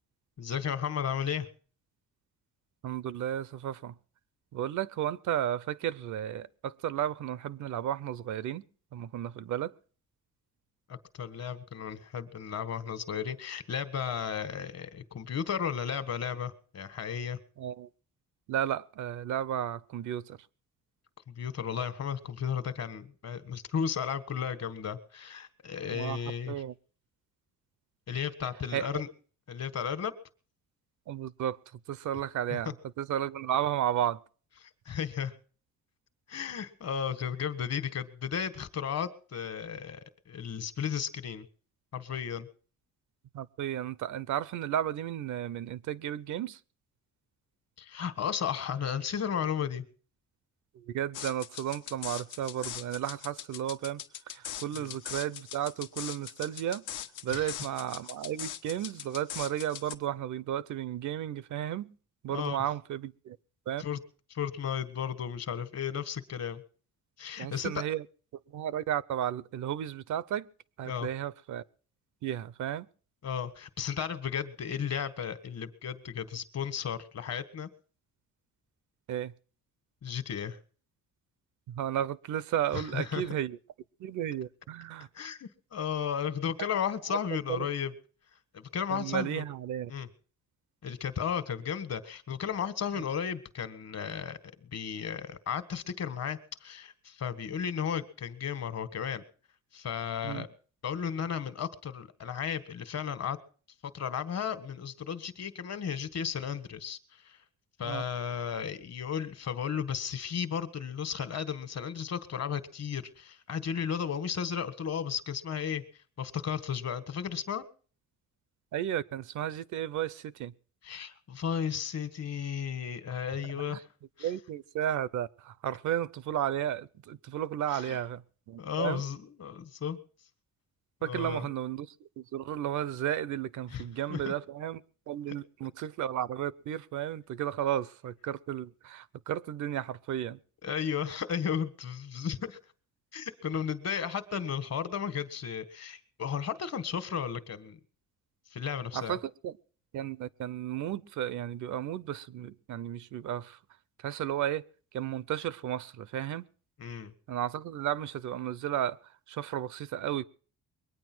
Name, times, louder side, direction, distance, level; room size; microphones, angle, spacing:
voice 1, 0.4-1.5 10.9-17.4 21.3-26.5 28.1-29.1 29.5-30.1 34.6-35.3 36.3-41.5 41.9-42.5 47.8-49.8 54.7-54.9 57.3-57.6 62.3-62.6 63.8-64.0 64.3-66.6 67.2-67.7 70.9-71.1 73.2-77.7 80.0-80.6 82.7-83.2 85.1-87.9 88.5-89.4 89.9-90.1 90.8-94.4 94.7-99.2 99.7-100.5 100.8-103.4 103.8-107.0 107.2-107.4 107.8-115.8 116.2-117.6 120.8-123.8 124.2-124.3 127.7-128.0 128.6-130.0 131.0-131.4 133.7-133.8 134.1-134.3 140.6-142.6 143.1-147.8 148.5-149.2 156.8-157.1, left 8 dB, 55° left, 1.6 m, -34 dB
voice 2, 2.8-3.9 4.5-8.6 8.9-9.7 17.6-17.9 18.5-20.4 25.8-26.2 26.5-26.7 28.7-29.0 31.1-31.6 31.9-34.2 43.3-46.6 50.7-54.0 54.3-56.8 57.2-62.0 62.2-63.4 63.7-63.8 67.4-68.0 68.5-70.5 70.8-71.6 72.2-72.9 79.1-79.3 81.7-83.6 84.0-85.1 86.6-86.7 87.1-87.2 87.5-87.7 88.9-89.9 92.9-93.0 100.2-100.4 107.8-108.0 118.7-120.5 123.7-123.8 124.2-129.0 131.0-134.8 135.1-140.4 148.9-149.5 149.9-153.6 154.0-154.7 154.9-156.5 157.3-159.0 159.3-160.2, right 11 dB, 75° right, 0.7 m, -33 dB
sound 1, 51.1-60.0, left 10 dB, 85° left, 1.2 m, -41 dB
22.5 x 9.2 x 6.1 m
cardioid pair, 90°, 30 cm